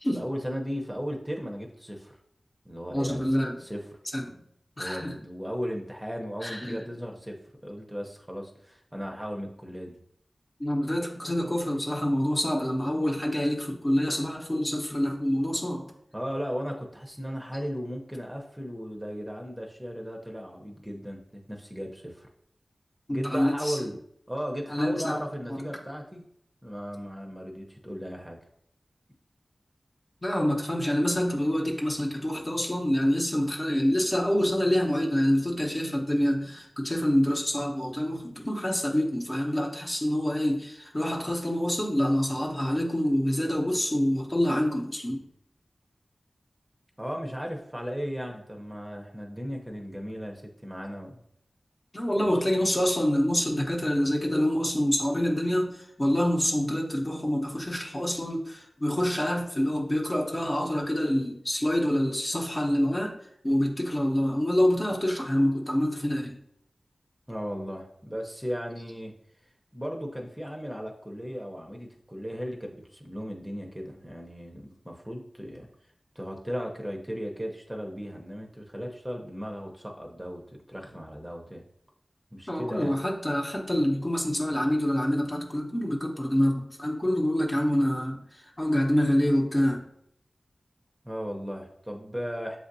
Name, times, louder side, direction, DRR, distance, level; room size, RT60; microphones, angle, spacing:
voice 1, 0.1-2.2 2.6-3.2 3.6-3.8 4.8-10.0 16.1-22.3 23.1-24.0 24.3-26.2 26.6-28.4 47.0-51.2 52.2-52.3 67.3-69.1 69.7-75.7 76.1-81.6 82.3-82.9 91.0-92.6, equal, 10° right, 0 dB, 0.7 m, -36 dB
voice 2, 2.9-3.6 4.1-4.4 4.8-5.2 6.4-6.8 10.6-15.9 23.1-23.8 24.7-25.2 25.5-25.6 30.2-45.2 51.9-63.2 63.4-66.4 82.5-89.8, equal, 30° left, 0 dB, 0.9 m, -26 dB
7.3 x 2.5 x 2.7 m, 0.72 s
cardioid pair, 40°, 0 cm